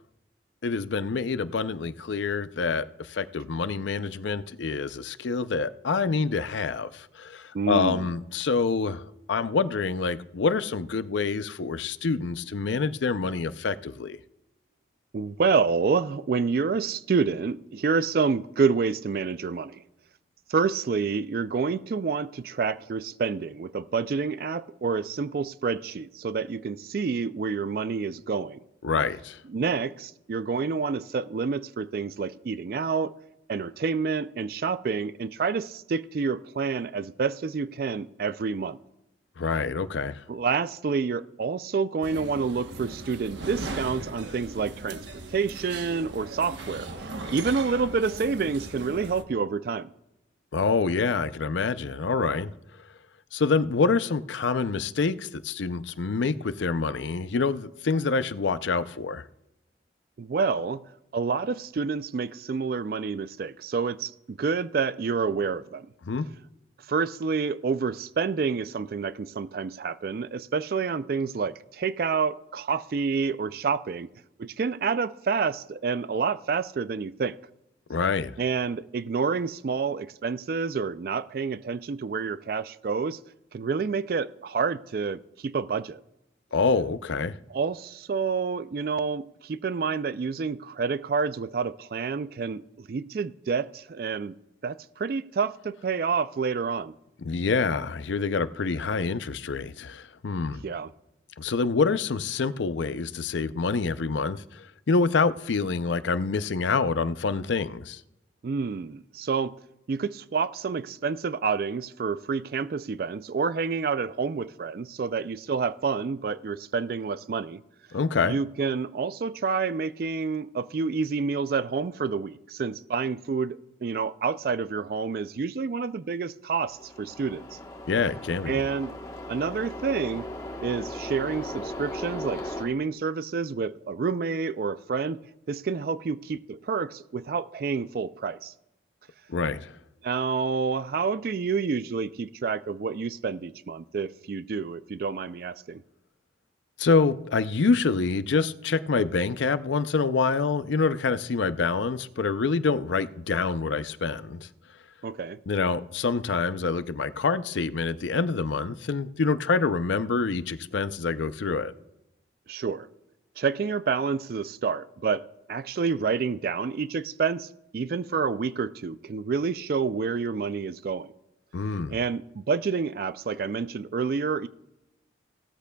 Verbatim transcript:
It has been made abundantly clear that effective money management is a skill that I need to have. Mm. Um, so I'm wondering, like, what are some good ways for students to manage their money effectively? Well, when you're a student, here are some good ways to manage your money. Firstly, you're going to want to track your spending with a budgeting app or a simple spreadsheet so that you can see where your money is going. Right. Next, you're going to want to set limits for things like eating out, entertainment, and shopping, and try to stick to your plan as best as you can every month. Right. Okay. Lastly, you're also going to want to look for student discounts on things like transportation or software. Even a little bit of savings can really help you over time. Oh, yeah, I can imagine. All right. So then, what are some common mistakes that students make with their money? You know, th- things that I should watch out for. Well, a lot of students make similar money mistakes, so it's good that you're aware of them. Hmm? Firstly, overspending is something that can sometimes happen, especially on things like takeout, coffee, or shopping, which can add up fast and a lot faster than you think. Right. And ignoring small expenses or not paying attention to where your cash goes can really make it hard to keep a budget. Oh, okay. Also, you know, keep in mind that using credit cards without a plan can lead to debt, and that's pretty tough to pay off later on. Yeah, I hear they got a pretty high interest rate. Hmm. Yeah. So then what are some simple ways to save money every month, you know, without feeling like I'm missing out on fun things? Hmm. So you could swap some expensive outings for free campus events or hanging out at home with friends so that you still have fun, but you're spending less money. Okay. You can also try making a few easy meals at home for the week, since buying food, you know, outside of your home is usually one of the biggest costs for students. Yeah, it can be. And another thing is sharing subscriptions like streaming services with a roommate or a friend. This can help you keep the perks without paying full price. Right. Now, how do you usually keep track of what you spend each month, if you do, if you don't mind me asking? So I usually just check my bank app once in a while, you know, to kind of see my balance, but I really don't write down what I spend. Okay. You know, sometimes I look at my card statement at the end of the month and, you know, try to remember each expense as I go through it. Sure. Checking your balance is a start, but actually writing down each expense, even for a week or two, can really show where your money is going. Mm. And budgeting apps, like I mentioned earlier,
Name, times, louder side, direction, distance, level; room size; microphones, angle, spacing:
voice 1, 0.6-9.0 9.3-14.2 28.8-29.4 39.4-40.2 50.5-52.5 53.3-59.2 66.1-66.3 77.9-78.3 86.5-87.4 97.2-100.6 101.4-108.0 117.9-118.4 127.9-128.6 139.3-139.7 146.8-154.4 155.5-161.7 171.5-172.0, left 4 dB, 85° left, 0.5 m, -26 dB
voice 2, 7.5-8.1 15.1-19.8 20.5-28.6 29.5-33.1 33.5-38.8 40.3-49.9 60.2-60.8 61.1-65.9 66.9-74.1 74.4-77.4 78.4-83.2 83.5-86.0 87.5-94.3 94.6-96.9 100.6-100.9 108.4-109.5 109.9-117.6 118.2-127.6 128.5-128.9 129.3-130.3 130.6-135.2 135.5-138.5 140.0-145.8 155.0-155.4 162.5-162.9 163.4-165.2 165.5-167.5 167.7-171.1 171.9-174.5, right 5 dB, 55° right, 0.3 m, -28 dB
sound 1, 42.0-49.2, right 2 dB, 85° right, 1.1 m, -38 dB
sound 2, 126.5-132.6, left 1 dB, 20° left, 1.1 m, -38 dB
17.0 x 13.5 x 2.3 m
head